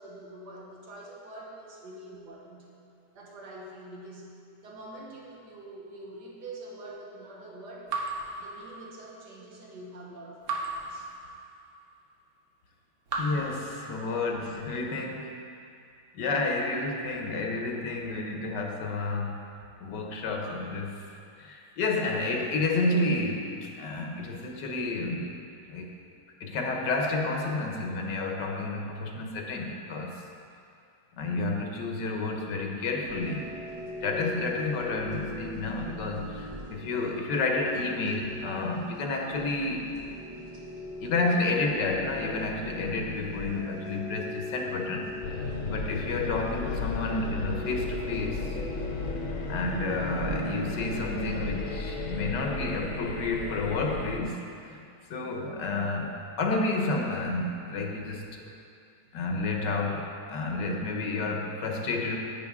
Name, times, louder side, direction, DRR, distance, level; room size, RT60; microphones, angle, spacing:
voice 1, 0.0-2.8 3.1-7.9 8.4-11.1 14.0-14.4 15.7-15.9 25.9-26.0, right 1 dB, 75° right, -2 dB, 1.9 m, -45 dB
Raindrop / Drip, 7.9-9.3 10.5-11.8 13.1-14.5, right 3 dB, 55° right, 1.0 m, -36 dB
voice 2, 13.2-15.4 16.1-19.4 19.8-21.0 21.4-25.3 25.7-25.9 26.4-30.2 31.2-33.5 34.0-39.9 41.0-45.1 45.7-48.6 49.5-54.4 54.7-54.8 55.1-58.5 59.1-62.2, left 3 dB, 85° left, 2 dB, 1.6 m, -30 dB
sound 1, 33.0-51.0, left 1 dB, 20° right, 1.0 m, -40 dB
sound 2, 45.2-54.2, left 3 dB, 60° left, 1.1 m, -34 dB
10.5 x 8.7 x 3.6 m, 2.4 s
omnidirectional pair, 1.8 m